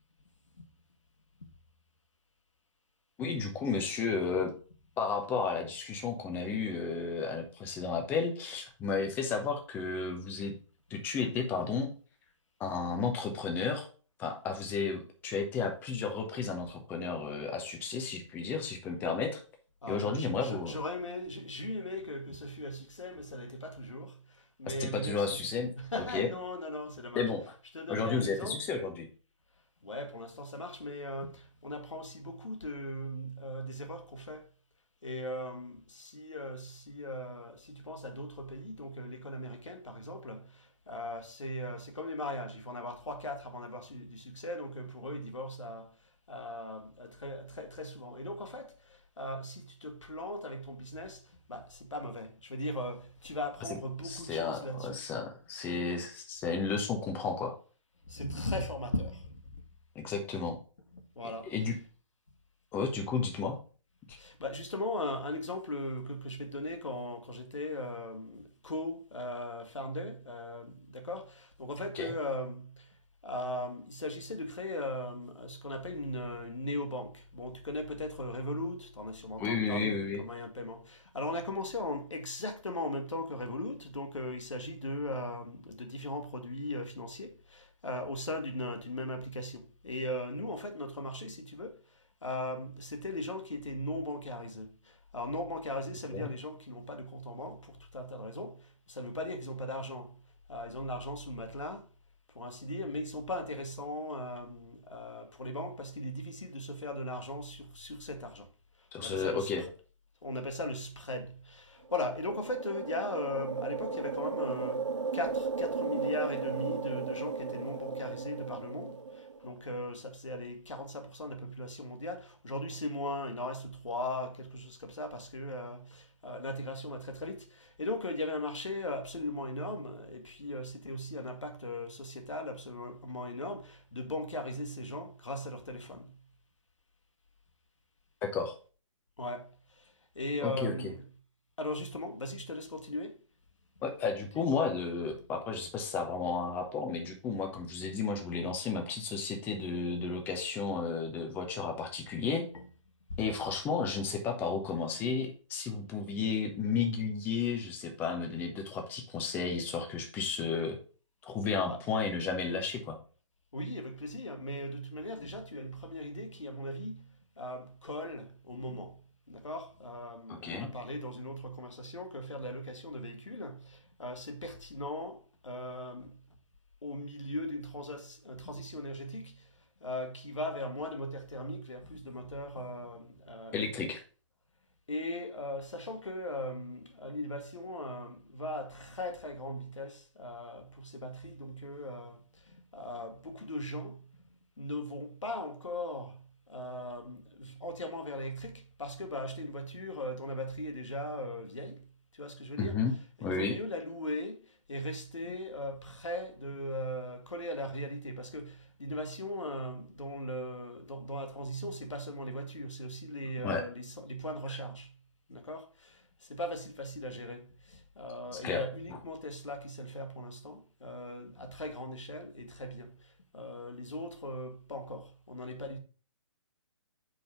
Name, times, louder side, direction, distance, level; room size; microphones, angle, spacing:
voice 1, 3.2-4.5 5.0-10.5 10.9-11.9 12.6-13.9 14.2-19.4 19.9-20.7 24.8-25.7 26.1-26.3 27.1-27.4 27.9-29.1 54.0-57.5 59.9-60.6 61.5-61.8 62.7-63.6 71.9-72.1 79.4-80.2 96.1-96.3 108.9-109.6 138.2-138.5 140.4-140.9 143.8-152.5 153.2-160.8 161.2-163.0 170.3-170.7 183.5-184.0 202.6-202.9 203.2-203.6 213.4-213.6 218.3-218.6, left 5 dB, 10° left, 0.8 m, -33 dB
voice 2, 19.8-25.4 25.8-27.3 27.7-28.6 29.8-34.5 35.0-45.9 46.3-55.1 58.1-59.7 60.9-61.5 64.2-73.0 73.2-100.2 100.5-101.9 102.3-108.5 108.8-109.7 110.2-136.2 139.2-141.1 141.6-143.2 144.3-144.4 152.5-152.7 153.1-153.2 161.7-161.8 163.5-169.0 169.3-176.2 176.8-179.5 179.8-183.9 184.9-202.7 203.3-215.0 215.3-225.8, left 1 dB, 65° left, 1.4 m, -39 dB
sound 1, 111.8-119.5, right 4 dB, 60° right, 0.5 m, -36 dB
5.0 x 4.0 x 5.7 m
figure-of-eight pair, 135°, 17 cm